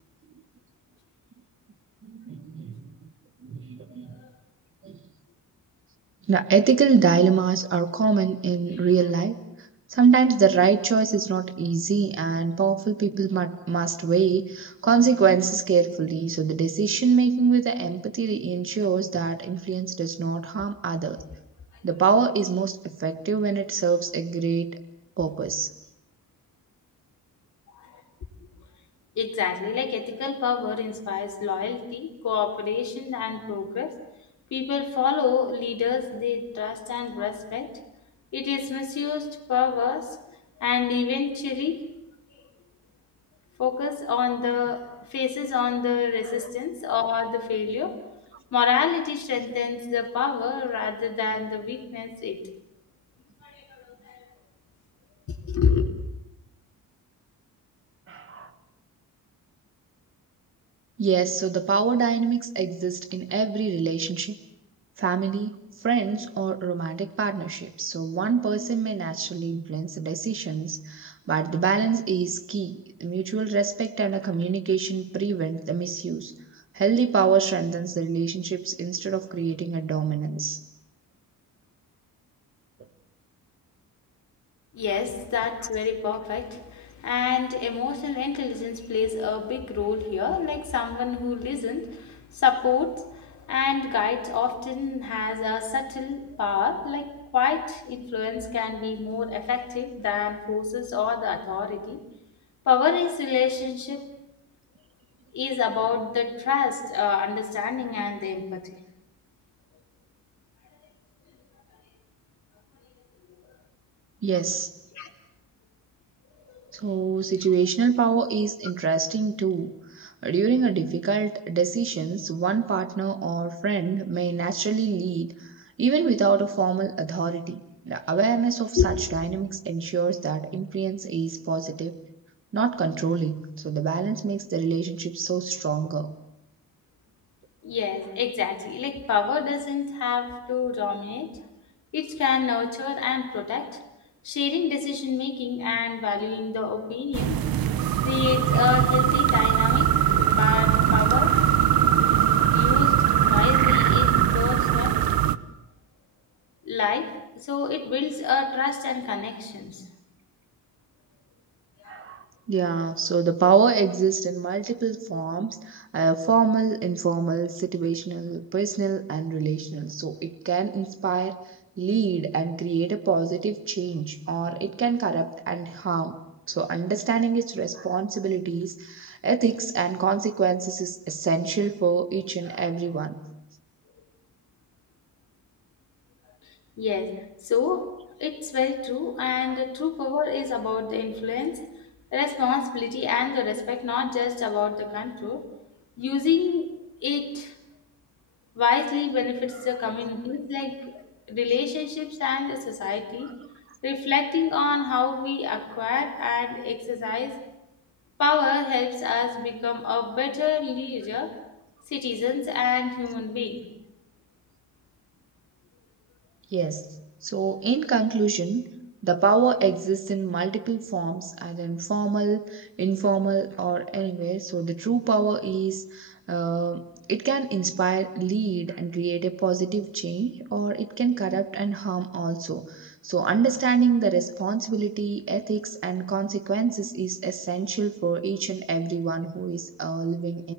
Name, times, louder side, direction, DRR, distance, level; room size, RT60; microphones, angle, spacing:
voice 1, 2.1-2.9 3.4-4.2 4.8-5.0 6.3-9.3 9.9-21.2 21.8-24.7 25.2-25.7 46.4-46.5 58.1-58.5 61.0-64.3 65.0-65.5 65.8-76.3 76.7-80.6 114.2-114.7 116.7-125.5 125.8-132.0 132.5-136.1 161.9-171.4 171.8-176.2 176.5-183.2 189.5-189.6 216.5-216.9 217.2-218.6 219.0-240.5, right 6 dB, 35° right, 11 dB, 1.5 m, -25 dB
voice 2, 29.2-33.9 34.5-37.7 38.3-40.2 40.6-41.8 43.6-48.0 48.5-52.4 53.4-53.8 54.1-54.2 55.3-55.9 84.7-102.0 102.7-104.0 105.3-108.7 114.9-115.1 128.8-128.9 137.6-141.3 141.9-143.8 144.2-147.4 148.0-151.3 152.5-155.0 156.7-157.1 157.4-159.8 161.8-162.0 186.8-187.1 187.4-187.9 188.2-191.6 192.1-195.4 196.0-196.7 197.0-197.5 198.6-201.0 201.3-203.3 203.8-207.4 208.2-211.3 211.9-213.7, left 7 dB, 55° left, 4 dB, 4.1 m, -27 dB
sound 1, 147.1-155.3, right 11 dB, 85° right, 1.2 m, -20 dB
29.5 x 20.5 x 9.8 m, 0.86 s
cardioid pair, 170°, 34 cm